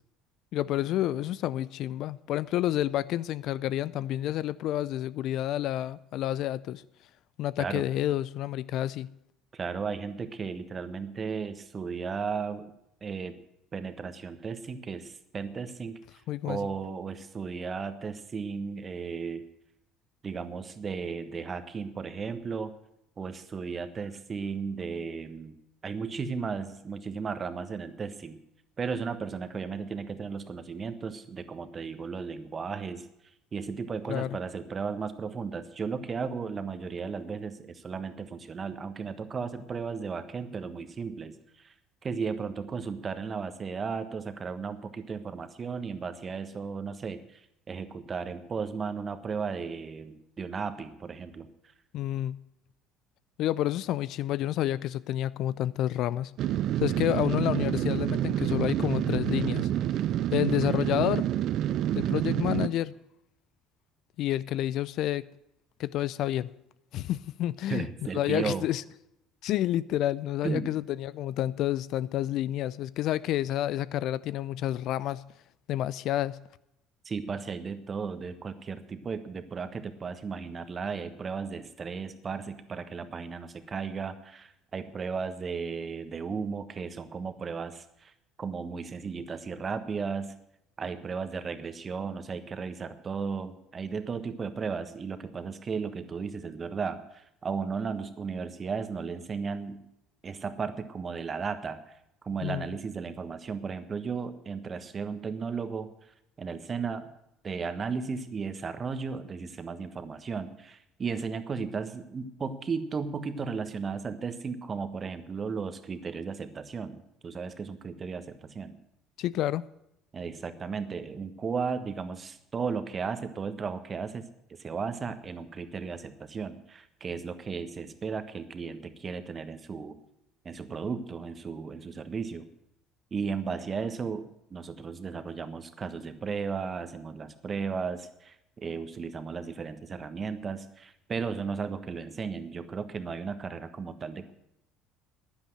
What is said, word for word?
Oiga, pero eso, eso está muy chimba. Por ejemplo, los del backend se encargarían también de hacerle pruebas de seguridad a la, a la base de datos. Un ataque de Claro, dedos, una maricada así. claro, hay gente que literalmente estudia eh, penetración testing, que es pen testing, Uy, ¿cómo así? o, o estudia testing, eh, digamos, de, de hacking, por ejemplo, o estudia testing de... Hay muchísimas, muchísimas ramas en el testing, pero es una persona que obviamente tiene que tener los conocimientos de, como te digo, los lenguajes y ese tipo de cosas para Claro. hacer pruebas más profundas. Yo lo que hago la mayoría de las veces es solamente funcional, aunque me ha tocado hacer pruebas de backend, pero muy simples, que si de pronto consultar en la base de datos, sacar una, un poquito de información y en base a eso, no sé, ejecutar en Postman una prueba de, de una A P I, por ejemplo. Mm. Oiga, pero eso está muy chimba. Yo no sabía que eso tenía como tantas ramas. O sea, es que a uno en la universidad le meten que solo hay como tres líneas. El desarrollador, el project manager y el que le dice a usted que todo está bien. No El sabía que usted... P O. Sí, literal, no sabía que eso tenía como tantas, tantas líneas. Es que sabe que esa, esa carrera tiene muchas ramas, demasiadas. Sí, parce, hay de todo, de cualquier tipo de, de prueba que te puedas imaginar, la hay. Hay pruebas de estrés, parce, que para que la página no se caiga. Hay pruebas de, de humo, que son como pruebas como muy sencillitas y rápidas. Hay pruebas de regresión, o sea, hay que revisar todo. Hay de todo tipo de pruebas. Y lo que pasa es que lo que tú dices es verdad. A uno en las universidades no le enseñan esta parte como de la data, como el Mm, análisis de la información. Por ejemplo, yo entré a estudiar un tecnólogo en el SENA de análisis y desarrollo de sistemas de información y enseñan cositas un poquito, un poquito relacionadas al testing, como por ejemplo los criterios de aceptación. Tú sabes qué es un criterio de aceptación. sí, claro. Exactamente, un Q A, digamos, todo lo que hace, todo el trabajo que hace se basa en un criterio de aceptación, que es lo que se espera que el cliente quiere tener en su, en su producto, en su, en su servicio. Y en base a eso, nosotros desarrollamos casos de prueba, hacemos las pruebas, eh, utilizamos las diferentes herramientas, pero eso no es algo que lo enseñen. Yo creo que no hay una carrera como tal de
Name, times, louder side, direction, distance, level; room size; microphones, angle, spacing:
voice 1, 0.5-6.8 7.4-9.1 16.3-16.7 34.1-34.3 51.9-52.4 53.4-56.3 56.8-59.7 60.3-61.3 62.0-62.9 64.2-65.2 65.8-66.5 66.9-67.9 68.1-68.8 69.4-75.2 75.7-76.4 102.4-102.6 119.2-119.6, left 13 dB, 60° left, 0.4 m, -29 dB
voice 2, 7.6-7.9 9.5-12.7 13.0-13.4 13.7-16.0 16.5-19.4 20.2-22.7 23.2-25.6 25.8-28.4 28.8-33.1 33.5-41.7 42.0-51.5 67.7-68.7 70.4-70.7 77.0-88.1 88.4-90.3 90.8-99.8 100.2-101.8 102.2-105.9 106.4-107.1 107.4-118.8 120.1-124.3 124.6-130.0 130.4-132.5 133.1-144.3, right 5 dB, 35° right, 1.3 m, -35 dB
sound 1, 56.4-62.7, right 12 dB, 55° right, 0.5 m, -28 dB
10.5 x 10.0 x 7.8 m
hypercardioid pair, 65°, 0 cm